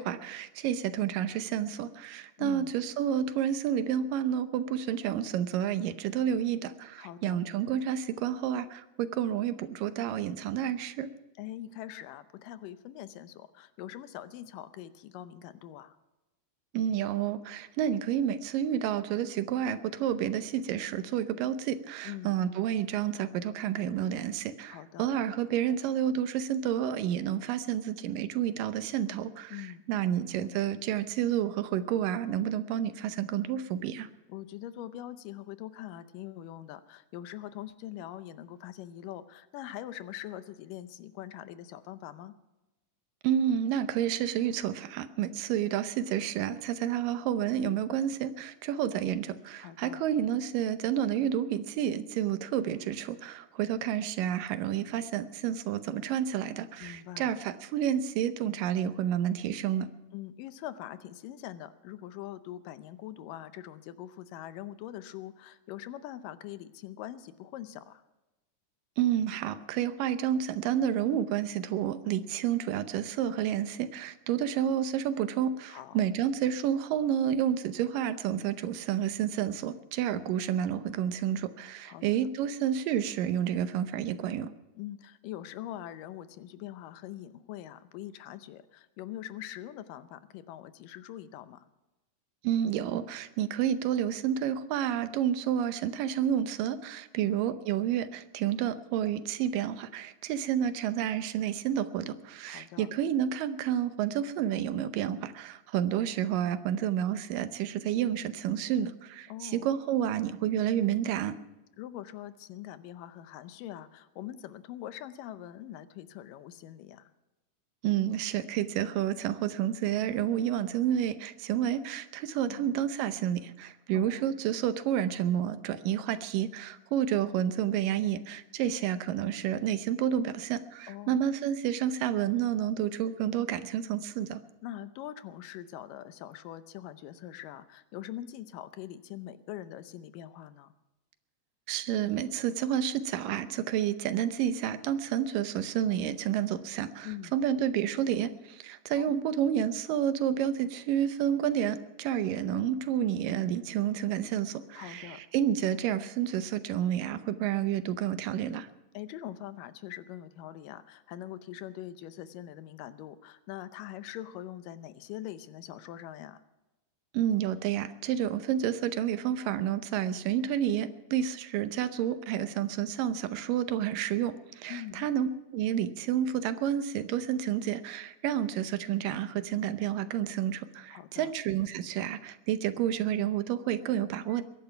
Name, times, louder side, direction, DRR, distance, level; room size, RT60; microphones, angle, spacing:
voice 1, 0.0-11.1 16.7-34.1 43.2-59.9 69.0-84.5 92.4-111.4 117.8-134.4 141.7-158.7 167.1-184.4, right 10 dB, 85° right, 12 dB, 2.5 m, -30 dB
voice 2, 2.4-2.7 7.0-7.4 11.4-16.0 22.0-22.3 24.7-25.1 29.5-29.9 34.3-42.3 49.6-50.0 56.8-57.3 60.1-68.0 75.7-76.0 80.1-80.3 81.8-82.1 84.8-91.7 97.2-97.4 102.5-102.9 109.3-109.7 111.8-117.1 122.5-122.8 123.9-124.2 130.9-131.2 134.6-140.7 147.0-147.4 149.0-149.1 154.8-155.2 158.9-166.4 174.7-175.1 180.9-181.3, left 12 dB, 85° left, 13 dB, 2.4 m, -43 dB
22.0 x 10.5 x 5.8 m, 1.0 s
omnidirectional pair, 3.8 m